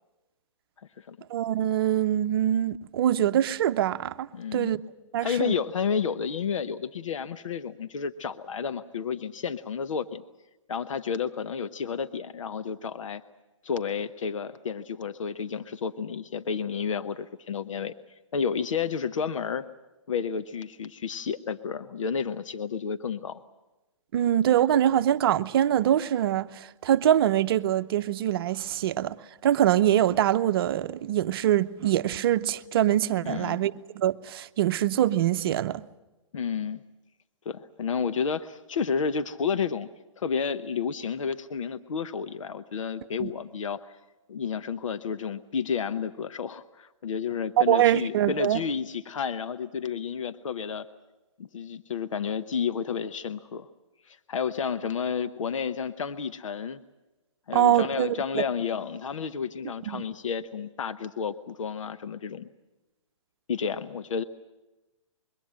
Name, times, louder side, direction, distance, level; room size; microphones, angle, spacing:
voice 1, 1.3-4.8 5.1-5.6 24.1-29.1 29.4-35.9 43.2-43.3 47.6-48.6 57.5-58.4 59.9-60.0, right 11 dB, 50° right, 0.8 m, -24 dB
voice 2, 4.3-4.7 5.2-10.2 10.7-13.2 13.6-17.9 18.3-19.7 20.1-23.4 33.2-33.6 36.3-36.8 37.4-39.9 40.2-44.0 44.3-50.9 51.4-53.7 54.1-56.8 57.5-62.5 63.5-64.2, left 6 dB, 75° left, 0.9 m, -31 dB
25.5 x 22.5 x 7.6 m
hypercardioid pair, 140°, 17 cm